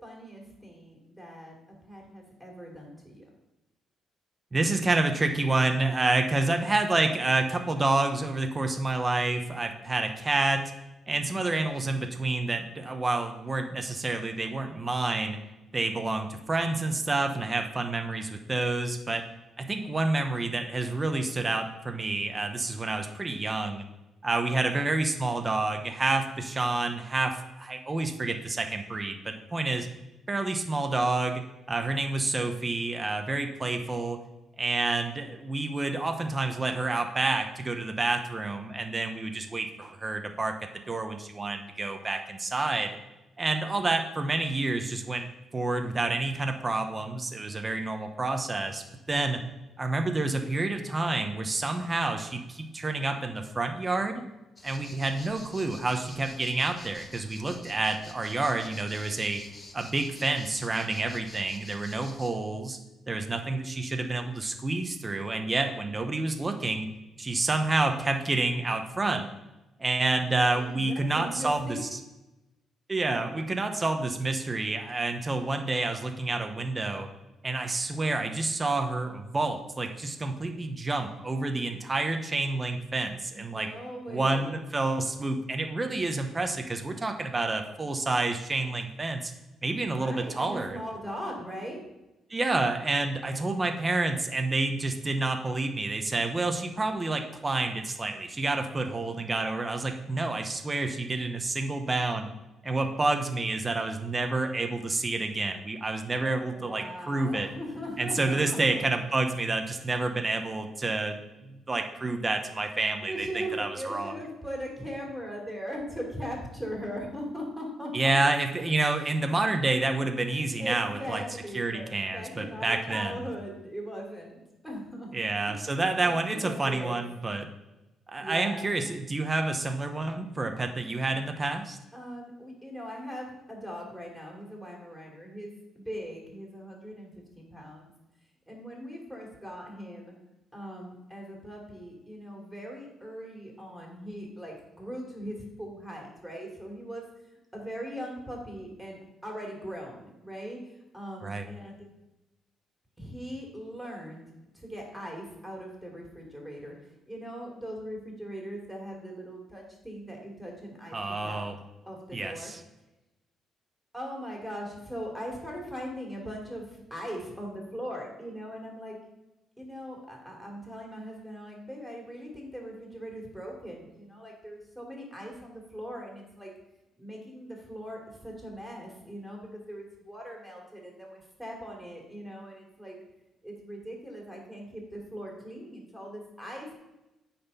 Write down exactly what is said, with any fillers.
funniest thing that a pet has ever done to you? This is kind of a tricky one because I've had like a couple dogs over the course of my life. I've had a cat and some other animals in between that, uh, while weren't necessarily, they weren't mine, they belonged to friends and stuff, and I have fun memories with those. But I think one memory that has really stood out for me, uh, this is when I was pretty young. Uh, we had a very small dog, half Bashan, half, I always forget the second breed, but the point is, fairly small dog. Uh, her name was Sophie, uh, very playful. And we would oftentimes let her out back to go to the bathroom, and then we would just wait for her to bark at the door when she wanted to go back inside. And all that for many years just went forward without any kind of problems. It was a very normal process. But then I remember there was a period of time where somehow she'd keep turning up in the front yard, and we had no clue how she kept getting out there because we looked at our yard. You know, there was a, a big fence surrounding everything. There were no holes. There was nothing that she should have been able to squeeze through, and yet when nobody was looking, she somehow kept getting out front. And uh, we could not solve this. Yeah, we could not solve this mystery until one day I was looking out a window, and I swear I just saw her vault, like just completely jump over the entire chain link fence in like Oh my one god. fell swoop. And it really is impressive because we're talking about a full size chain link fence, maybe even a little bit Right, and a taller. small dog, right? Yeah, and I told my parents, and they just did not believe me. They said, "Well, she probably like climbed it slightly. She got a foothold and got over it." I was like, "No, I swear she did it in a single bound." And what bugs me is that I was never able to see it again. We, I was never able to like prove it, and so to this day, it kind of bugs me that I've just never been able to like prove that to my family. You They should think that I have was you should wrong. have put a camera there to capture her. Yeah, if you know, in the modern day, that would have been easy now with like Exactly, security but cams, back in but our back then. childhood, it wasn't. Yeah, so that that one, it's a funny Hilarious. one, but I, I am Yeah. curious. Do you have a similar one for a pet that you had in the past? Um, we, you know, I have a dog right now. He's a Weimaraner. He's big. He's one hundred fifteen pounds. And when we first got him, um, as a puppy, you know, very early on, he like grew to his full height, right? So he was a very young puppy and already grown, right? Um, Right. and he learned to get ice out of the refrigerator. You know, those refrigerators that have the little touch thing that you touch and ice comes out Oh, of the door. yes. Oh my gosh. So I started finding a bunch of ice on the floor, you know, and I'm like, you know, I, I- I'm telling my husband, I'm like, babe, I really think the refrigerator is broken. You know, like there's so many ice on the floor and it's like making the floor such a mess, you know, because there is water melted and then we step on it, you know, and it's like, it's ridiculous. I can't keep the floor clean. It's all this ice.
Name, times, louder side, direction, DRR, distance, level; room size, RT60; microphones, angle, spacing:
voice 1, 0.0-1.5 1.8-3.2 70.5-71.8 83.3-84.6 89.9-91.8 106.5-108.8 113.0-118.1 120.6-124.4 124.6-125.2 125.5-125.6 126.0-127.0 128.2-128.7 131.9-137.9 138.5-140.1 140.5-147.0 147.5-151.9 153.0-156.7 157.1-161.5 161.9-162.5 163.9-169.0 169.6-176.5 177.0-183.0 183.4-186.7, equal, 5° right, -1 dB, 2.9 m, -40 dB
voice 2, 4.5-10.7 11.1-15.4 15.7-19.2 19.6-23.8 24.2-29.9 30.3-34.2 34.6-40.5 40.9-43.0 43.4-49.4 49.8-54.2 54.6-59.4 59.7-62.8 63.1-66.9 67.2-69.3 69.8-72.0 72.9-77.1 77.4-83.7 84.1-89.3 89.6-90.8 92.3-102.3 102.6-107.5 108.0-111.2 111.4-114.1 117.9-121.2 121.5-123.1 125.1-127.5 128.1-131.8 151.2-151.5 160.9-161.6 162.1-162.6, right 2 dB, 25° right, 5 dB, 0.9 m, -29 dB
sound 1, 54.6-62.3, left 2 dB, 25° left, 1.1 m, -48 dB
8.6 x 4.4 x 5.6 m, 0.97 s
cardioid pair, 90°, 0 cm